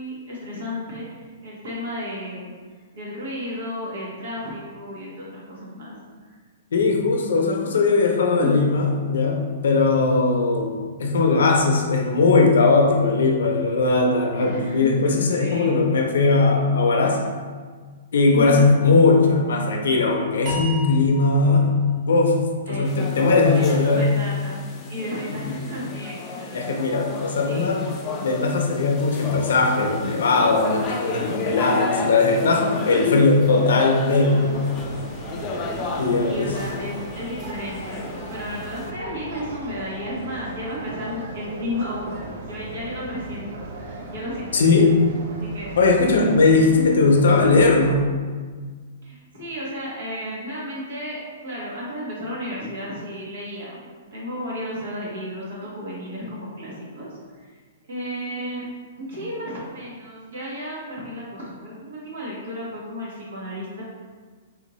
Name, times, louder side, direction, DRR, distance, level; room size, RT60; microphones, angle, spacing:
voice 1, 0.0-2.5 2.9-6.0 7.5-7.6 8.4-8.6 14.3-15.8 18.3-18.7 22.7-23.2 23.5-24.6 24.9-26.8 27.4-27.7 31.1-31.5 35.7-38.0 38.3-44.8 45.3-45.8 49.0-53.8 54.1-57.5 57.9-58.7 59.0-63.8, left 1 dB, 75° right, -5 dB, 1.3 m, -33 dB
voice 2, 6.7-17.2 18.1-21.7 22.1-24.1 25.3-25.6 26.5-27.8 28.2-34.6 36.0-36.6 44.5-45.0 45.8-48.1, left 3 dB, 80° left, 2 dB, 0.5 m, -19 dB
sound 1, 20.5-23.6, equal, 40° right, 0.8 m, -37 dB
sound 2, 22.8-38.9, left 3 dB, 25° left, 0.4 m, -33 dB
sound 3, 34.3-47.9, right 1 dB, 55° right, 0.5 m, -37 dB
3.4 x 2.6 x 3.0 m, 1.5 s
hypercardioid pair, 150°, 0 cm